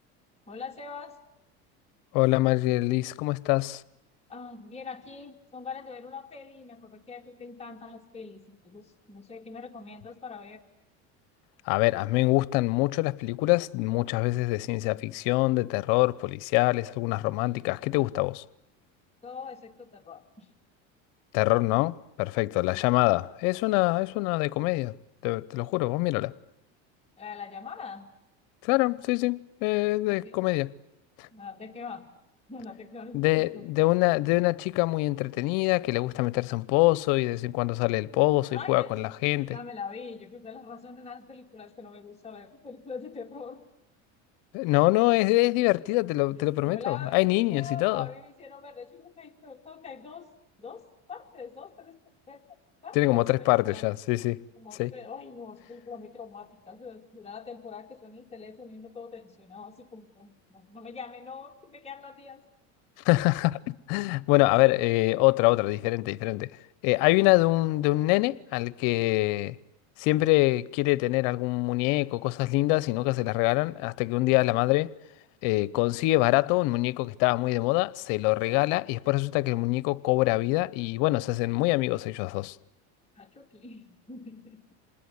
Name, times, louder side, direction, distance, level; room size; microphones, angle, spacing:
voice 1, 0.5-1.2 4.3-10.6 19.2-20.5 27.2-28.1 30.1-30.4 31.3-32.1 32.5-33.6 38.5-39.1 39.4-43.6 44.7-44.9 46.6-47.1 47.5-50.3 50.6-52.0 52.3-52.4 52.8-53.9 54.6-62.4 64.5-64.8 83.1-84.7, left 5 dB, 20° left, 2.9 m, -43 dB
voice 2, 2.1-3.8 11.7-18.4 21.3-24.9 25.2-26.3 28.6-30.7 31.2-31.3 33.1-39.6 44.5-48.1 52.9-54.4 54.8-54.9 63.1-66.5 66.8-69.6 70.0-74.9 75.4-82.6, left 21 dB, 70° left, 1.0 m, -25 dB
27.0 x 20.5 x 9.7 m
supercardioid pair, 125°, 34 cm